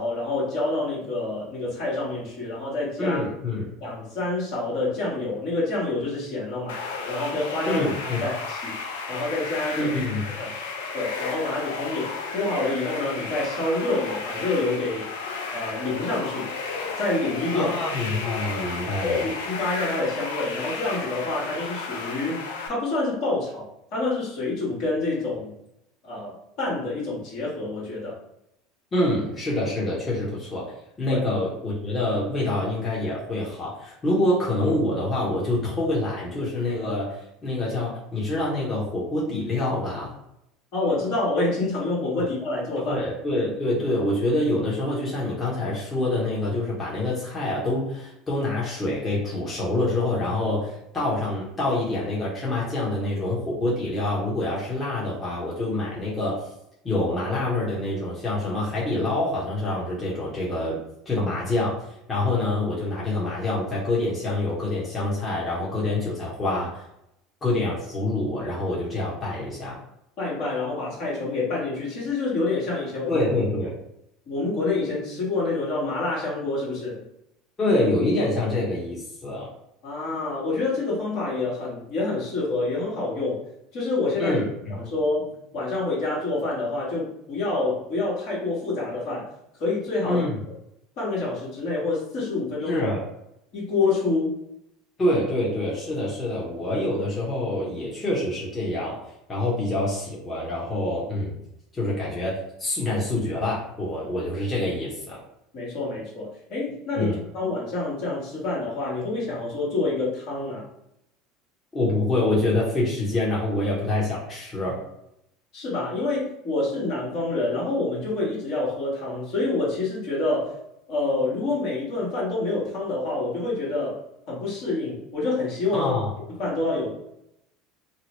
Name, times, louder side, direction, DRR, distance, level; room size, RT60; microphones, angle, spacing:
voice 1, 0.0-3.2 3.8-6.8 7.1-7.9 8.2-8.7 9.1-9.9 10.4-10.5 10.9-12.1 12.3-15.1 15.5-16.5 17.0-17.7 19.0-22.4 22.7-25.5 26.0-28.2 31.1-31.2 40.7-43.0 70.2-73.2 74.3-77.0 79.8-83.4 83.7-84.4 84.7-89.3 89.6-90.5 91.0-92.8 93.5-94.3 105.5-110.6 115.5-120.5 120.9-125.9 126.4-126.9, left 2 dB, 60° left, -6 dB, 1.4 m, -27 dB
voice 2, 3.0-3.7 7.7-8.2 9.8-10.2 17.5-19.2 28.9-30.7 31.0-40.1 42.1-42.3 42.8-56.4 56.8-60.8 61.1-61.8 62.1-66.8 67.4-69.8 73.1-73.7 77.6-79.5 84.2-84.7 90.1-90.4 92.7-93.0 95.0-99.0 99.3-101.4 101.7-105.2 107.0-107.2 111.7-114.8 125.7-126.1, left 2 dB, 25° left, -6 dB, 1.0 m, -26 dB
sound 1, 6.7-22.7, left 4 dB, 75° left, 0.4 m, -33 dB
2.8 x 2.0 x 3.0 m, 0.81 s
hypercardioid pair, 75°, 0 cm